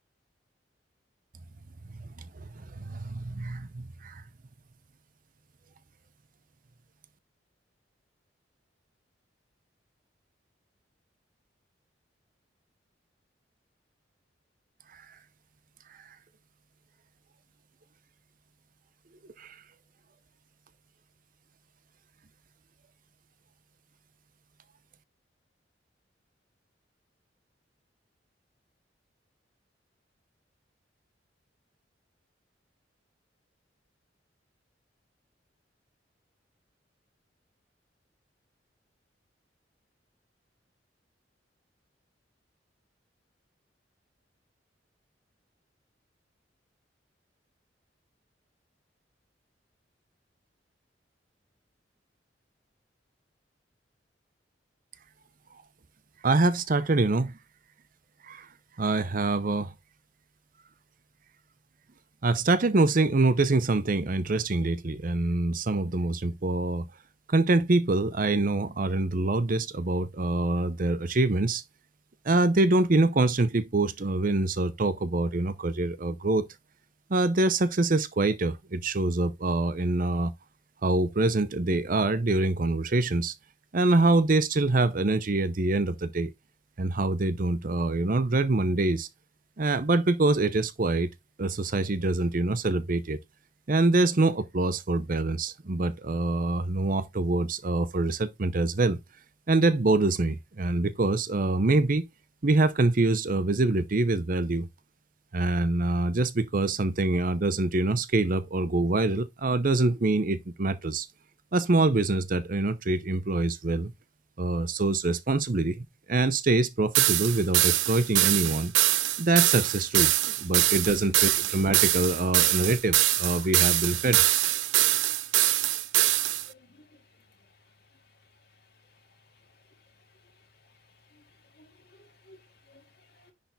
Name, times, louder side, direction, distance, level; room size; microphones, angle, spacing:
voice 1, 2.8-4.2 19.4-19.5 56.2-57.3 58.3-58.5 58.8-59.7 62.2-66.9 67.3-71.6 72.2-76.4 77.1-80.3 80.8-83.3 83.7-86.3 86.8-89.1 89.6-91.1 91.4-93.2 93.7-99.0 99.5-102.1 102.4-104.7 105.3-111.1 111.5-113.9 114.4-118.7 119.2-120.1 120.4-124.2, right 2 dB, 50° right, 0.7 m, -25 dB
sound 1, 116.9-126.5, right 17 dB, 90° right, 0.4 m, -23 dB
voice 2, 126.5-127.0 131.1-131.2 131.6-132.4 132.7-132.8 133.1-133.3, left 2 dB, 60° left, 2.4 m, -55 dB
10.5 x 3.5 x 4.1 m
head